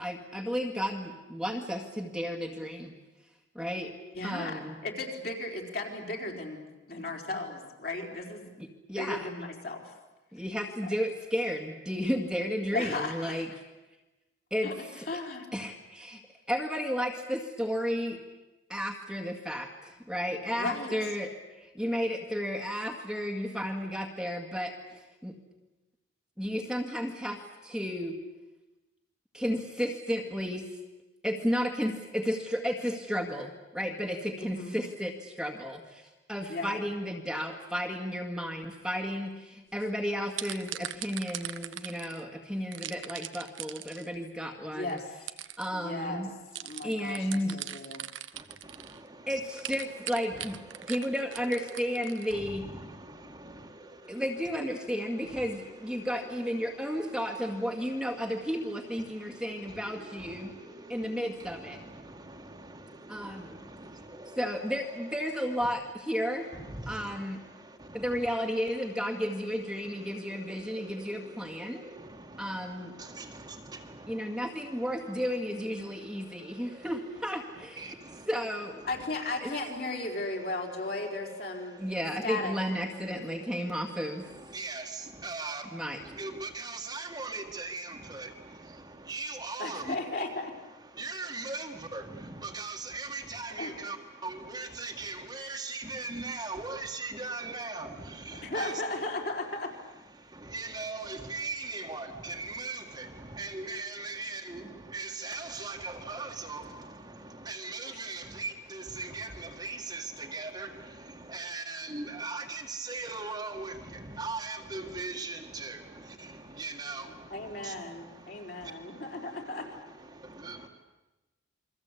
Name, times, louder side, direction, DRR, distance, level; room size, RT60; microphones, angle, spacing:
voice 1, 0.0-2.9 3.6-4.0 4.2-4.8 8.6-9.3 10.3-13.5 14.5-15.1 15.5-16.2 16.5-18.2 18.7-25.3 26.4-28.2 29.3-30.8 31.2-45.0 45.6-46.3 46.8-47.6 49.3-50.6 50.9-52.7 54.1-60.5 60.9-61.8 63.1-63.6 64.4-66.5 66.9-67.4 67.9-71.8 72.4-72.9 74.1-77.9 78.3-78.8 79.4-79.5 81.8-84.3 85.7-86.0, equal, 5° right, 1 dB, 1.9 m, -33 dB
voice 2, 4.1-8.5 8.9-9.9 12.7-13.4 14.6-15.5 20.6-20.9 34.4-34.8 36.5-36.8 44.7-45.0 45.7-46.2 46.6-48.0 78.8-81.8 82.2-82.6 89.6-90.5 93.6-93.7 98.3-99.7 117.3-119.7, left 2 dB, 50° left, 1 dB, 4.4 m, -36 dB
sound 1, 39.7-39.9 40.3-42.2 42.7-44.1 44.9-45.0 45.3-45.7 46.5-49.0 49.5-52.4, right 12 dB, 85° right, 1.2 m, -40 dB
voice 3, 48.3-120.7, right 3 dB, 20° right, 3 dB, 2.0 m, -42 dB
29.0 x 23.0 x 8.4 m, 1.1 s
head